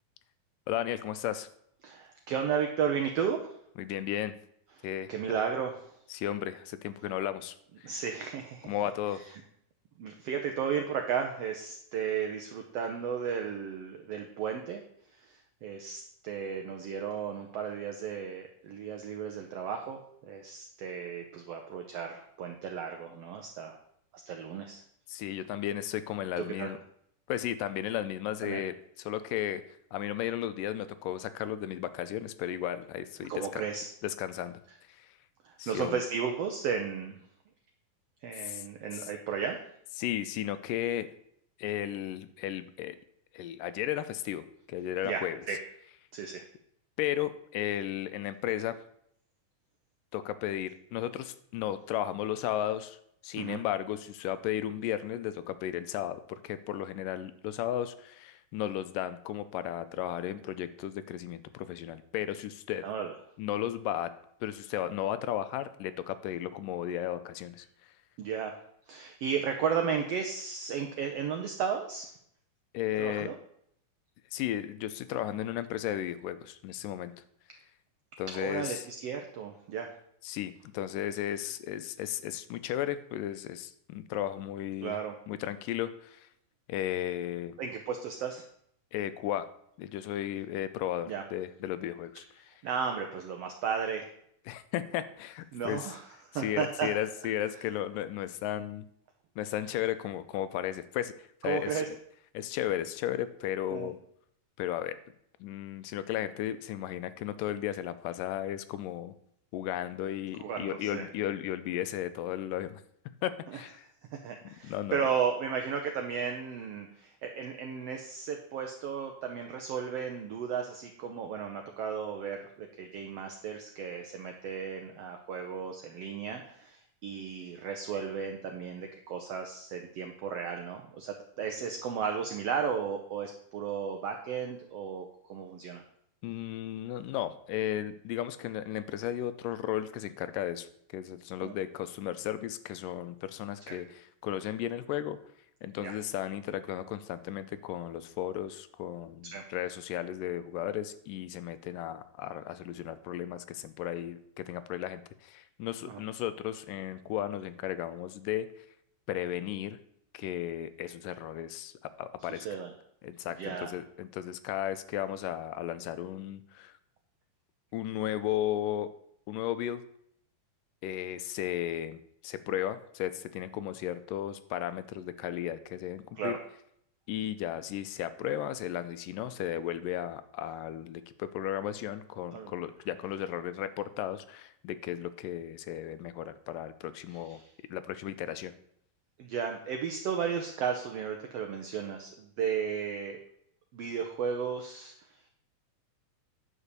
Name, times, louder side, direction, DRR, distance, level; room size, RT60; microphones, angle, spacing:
voice 1, 0.7-1.5 3.8-4.4 4.8-5.1 6.1-7.9 8.6-9.4 25.1-26.8 27.3-28.7 29.1-29.6 29.9-33.6 34.0-34.6 34.9-35.1 35.6-36.0 38.4-38.6 38.9-39.1 40.0-41.1 41.6-43.0 43.3-45.4 47.0-48.8 50.1-53.0 53.2-62.9 63.4-64.1 64.4-67.9 72.7-73.3 74.3-77.2 78.2-78.8 80.2-86.3 86.7-87.6 88.9-89.5 89.8-92.5 94.5-95.9 96.3-98.9 99.4-102.0 102.3-104.0 104.6-105.0 105.4-109.1 109.5-112.8 113.2-113.8 114.4-115.1 136.2-145.2 145.6-158.7 159.1-159.8 160.1-162.5 163.0-166.7 167.7-168.9 169.3-169.8 170.8-176.4 177.1-187.4 187.7-188.5, left 12 dB, 85° left, 13 dB, 2.3 m, -34 dB
voice 2, 1.8-3.5 4.8-6.0 7.8-8.7 10.0-14.8 15.1-23.8 24.3-24.8 26.4-26.7 28.4-28.6 33.3-33.9 35.4-37.3 38.2-39.6 45.0-45.6 46.1-46.4 53.4-53.6 62.8-63.1 68.2-68.5 68.9-72.1 73.0-73.3 78.3-79.9 84.8-85.1 87.6-88.4 91.1-91.2 92.6-94.1 95.5-96.0 96.3-96.9 101.4-101.9 103.7-103.9 110.4-111.1 114.1-135.8 141.4-141.5 145.8-145.9 149.3-149.5 155.9-156.0 162.3-162.7 163.4-163.7 176.2-176.4 182.3-182.5 187.3-187.5 189.2-193.2 193.7-194.9, right 7 dB, 80° right, 4 dB, 1.4 m, -34 dB
10.0 x 5.0 x 6.7 m, 0.70 s
omnidirectional pair, 3.8 m